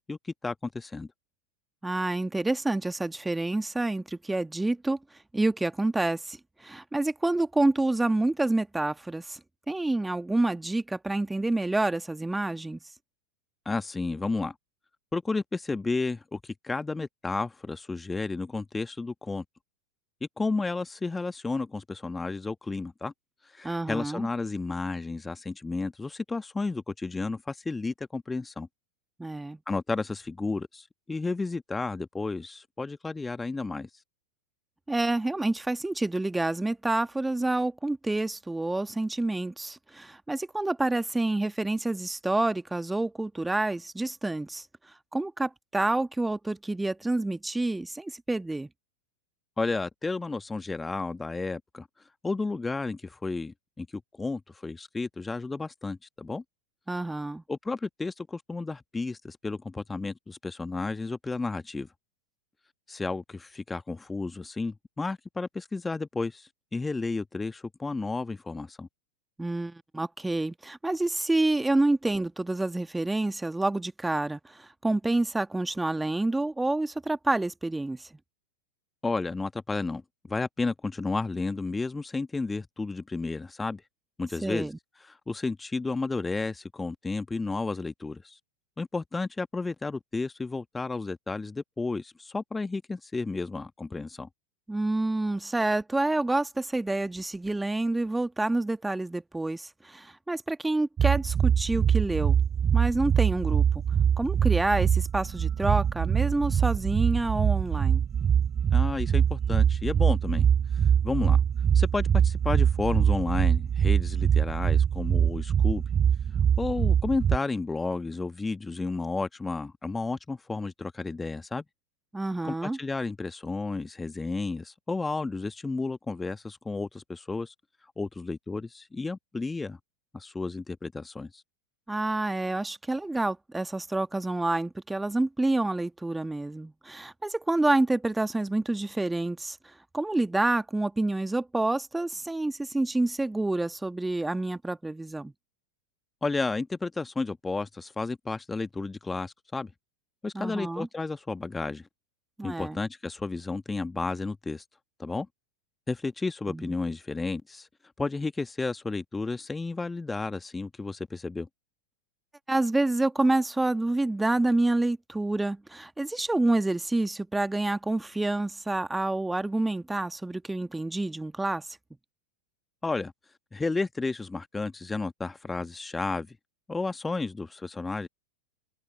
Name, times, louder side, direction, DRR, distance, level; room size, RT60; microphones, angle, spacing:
voice 1, 0.1-1.1 13.6-14.5 15.1-19.4 20.4-23.1 23.4-28.7 29.7-33.9 49.6-51.9 52.2-56.4 57.5-61.9 62.9-68.9 79.0-80.0 80.3-83.8 84.2-84.7 85.0-88.4 88.8-94.3 108.7-110.4 111.0-111.4 111.7-115.9 116.6-121.6 122.4-127.5 128.0-129.8 130.1-131.4 146.2-149.7 150.2-151.9 152.4-154.6 155.0-155.3 155.9-157.7 158.0-161.5 172.8-173.1 173.5-176.4 176.7-178.1, left 3 dB, 10° left, 1.5 m, -32 dB
voice 2, 1.8-5.0 5.3-9.4 9.7-12.8 23.6-24.3 29.2-29.6 34.9-44.6 45.1-48.7 56.9-57.4 69.4-78.1 84.4-84.7 94.7-102.4 102.7-103.8 104.2-108.0 122.1-122.8 131.9-145.3 150.3-150.9 152.4-152.8 156.5-156.7 162.5-171.7, right 2 dB, 5° right, 1.7 m, -28 dB
sound 1, 101.0-117.4, right 8 dB, 25° right, 1.3 m, -24 dB
open air
figure-of-eight pair, 90°, 0 cm